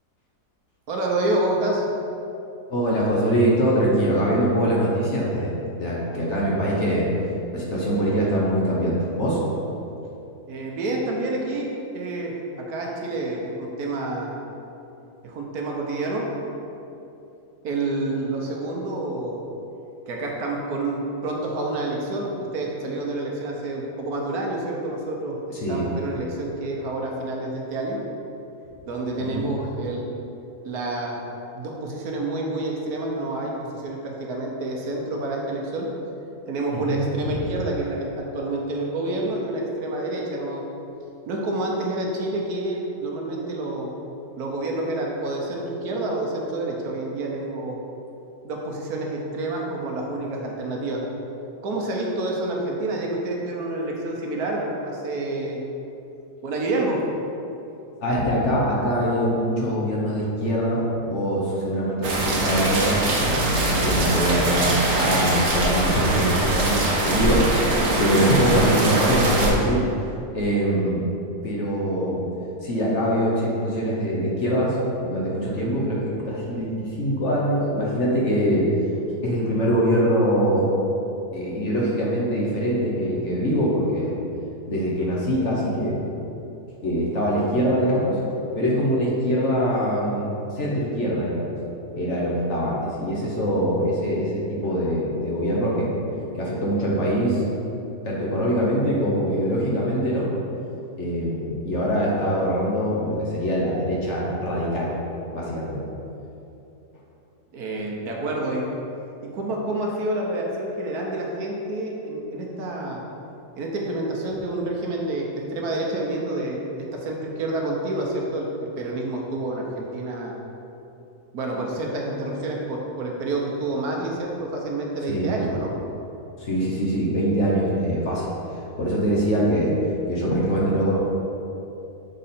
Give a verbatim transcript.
Hola Rodrigo, ¿cómo estás? Hola, José Luis, todo tranquilo. Acá viendo un poco las noticias de, de que acá en mi país que la situación política está muy cambiante. ¿Vos? Eh, bien, también aquí, eh, acá en Chile es un tema, es un tema cotidiano. El, lo segundo, que acá estamos con, prontos a una elección. Ustedes salieron de una elección hace un poco más de un año, ¿cierto? Nosotros Sí, estamos en una elección que es ahora a finales de este año, donde ujú, tenemos el, la, dos posiciones muy, muy extremas. No hay posiciones prácticamente de centro para esta elección. Tenemos una ujú, extrema izquierda, que es la que está actualmente en el gobierno, y una extrema derecha. No, no es como antes era en Chile, que normalmente lo- los gobiernos eran o de centro izquierda o de centro derecha. Hoy en día tenemos dos posiciones extremas como las únicas alternativas. ¿Cómo se ha visto eso en Argentina, ya que ustedes tuvieron una elección similar hace un año y algo? Sabes que acá, acá ha habido muchos gobiernos de izquierda. Vos seguramente has escuchado algunos, que se podría llamar Macri, Patricia Bullrich en ese sentido, pero un poco más conservadores, se puede decir. Em, pero sí, acá ha habido sí, posiciones de, de izquierdas durante mucho tiempo, creo que casi veinticinco años. Imagínate que es el primer gobierno eh, ideológicamente diferente que, que vivo, porque desde que nací casi que que estaba a la izquierda, digamos, pero es como una izquierda, mm, centro-izquierda, digamos, era lo que estaba antes. Y es eso, ese, ese tipo de, de gobierno que, que afectó mucho al país, tanto económicamente como ideológicamente, ¿no? Eh, y ahora está gobernando lo que sería la derecha radical, básicamente. Eh, de acuerdo. ¿Y, y cómo, cómo ha sido la reacción general de la gente en, en esta, en esta implementación de un régimen de, de extrema derecha viniendo de, de esta centro izquierda contigua, ¿cierto? El, el peronismo estuvo en Argentina, bueno, con ciertas interrupciones por, por el periodo que estuvo Macri, ¿cierto? Fácilmente veinte Sí. años, ¿no? Sí, sí, sí, sí, veinte años, eh, fácil. Por eso te decía que, que yo prácticamente no,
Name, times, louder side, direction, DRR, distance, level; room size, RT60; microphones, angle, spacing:
voice 1, 0.9-1.9 10.5-11.7 11.9-14.3 15.2-16.3 17.6-19.4 20.1-25.4 25.7-28.0 28.9-30.0 30.6-31.2 31.5-35.9 36.5-40.6 41.3-43.9 44.4-47.8 48.4-51.0 51.6-55.6 56.4-57.0 107.5-108.7 109.2-113.0 113.6-120.3 121.3-125.8, right 2 dB, 70° right, -1 dB, 1.3 m, -28 dB
voice 2, 2.7-7.1 7.5-9.4 25.5-25.9 29.2-29.4 36.7-37.4 58.0-69.8 70.3-71.0 71.4-72.2 72.6-78.7 79.2-80.7 81.3-84.1 84.7-86.0 86.8-88.2 88.5-91.5 91.9-95.9 96.3-97.4 98.0-100.3 101.0-104.9 105.3-105.8 125.1-125.3 126.4-128.2 128.5-129.7 130.1-130.9, equal, 50° left, -5 dB, 1.1 m, -23 dB
sound 1, 62.0-69.5, right 2 dB, 50° right, 1.0 m, -23 dB
6.4 x 3.9 x 4.2 m, 2.9 s
omnidirectional pair, 1.7 m